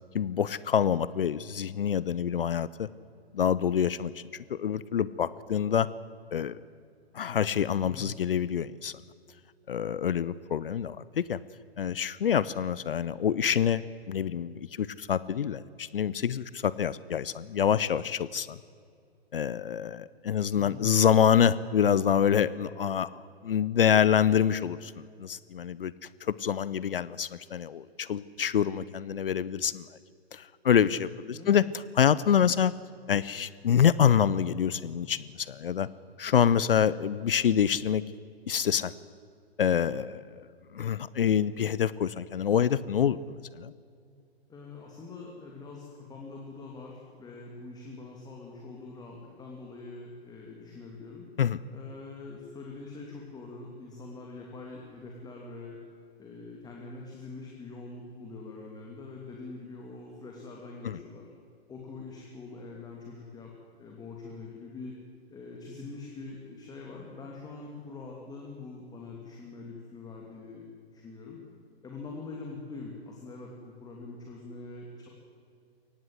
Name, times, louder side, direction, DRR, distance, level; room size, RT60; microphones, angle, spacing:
voice 1, 0.1-2.9 3.3-4.2 4.5-5.9 6.3-6.6 7.1-8.9 9.7-11.4 11.8-13.8 14.1-18.6 19.3-25.9 26.2-29.9 30.3-31.6 32.0-32.7 33.1-35.9 36.2-38.0 38.5-38.9 39.6-40.5 40.7-43.2 43.6-43.7 51.4-51.6 60.8-61.0, left 8 dB, 60° left, 18 dB, 0.7 m, -26 dB
voice 2, 20.5-20.9 31.3-31.6 44.5-51.2 51.7-55.8 56.2-61.3 61.7-65.0 65.3-70.7 70.9-71.4 71.8-75.1, left 3 dB, 10° left, -1 dB, 2.8 m, -44 dB
23.0 x 18.5 x 7.9 m, 2.4 s
figure-of-eight pair, 120°, 32 cm